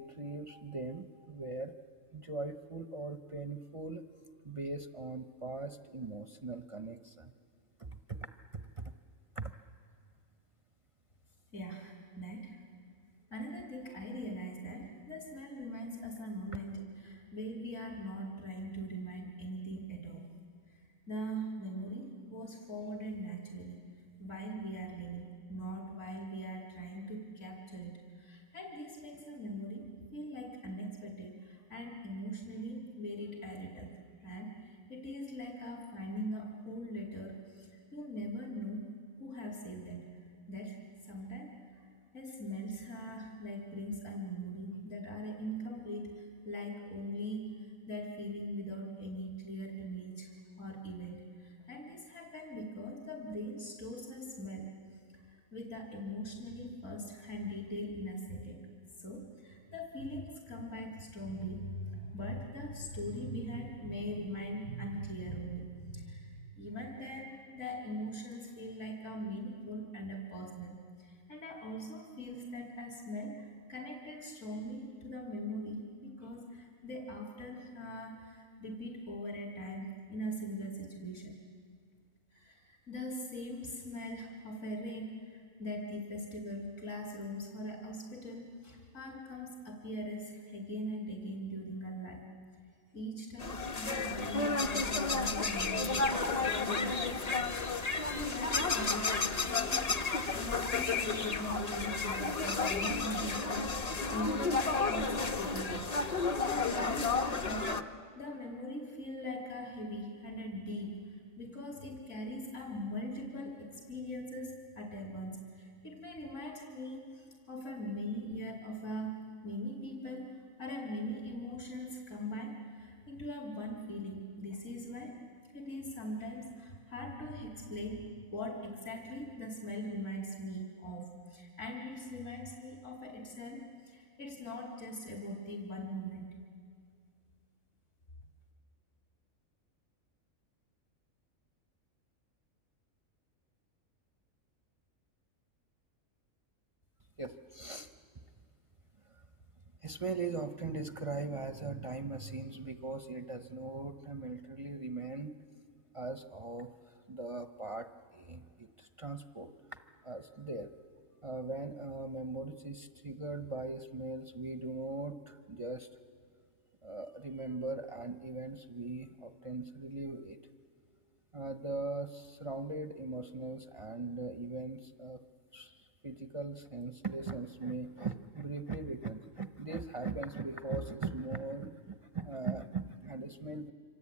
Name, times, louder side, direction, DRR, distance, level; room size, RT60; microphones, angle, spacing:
voice 1, 0.0-1.7 2.1-4.0 4.4-7.3 7.8-8.9 9.4-9.5 147.2-147.9 149.1-149.2 149.8-155.3 155.9-156.7 157.1-159.5 160.0-160.7 161.2-165.9 166.8-170.4 171.3-175.2 175.5-183.7, right 3 dB, 35° right, 7 dB, 0.6 m, -40 dB
voice 2, 11.5-12.6 13.3-20.3 20.7-20.8 21.1-23.8 24.2-33.9 34.2-38.9 39.2-40.1 40.5-41.5 42.1-47.5 47.9-54.7 55.5-58.6 59.0-70.7 71.0-81.3 82.3-92.2 92.9-97.3 98.1-100.0 100.3-106.0 106.4-107.7 108.1-111.0 111.4-120.3 120.6-125.2 125.5-136.3, equal, 65° left, 0 dB, 2.9 m, -41 dB
sound 1, 93.4-107.8, left 4 dB, 35° left, 0.8 m, -32 dB
27.0 x 26.0 x 8.5 m, 2.2 s
omnidirectional pair, 1.4 m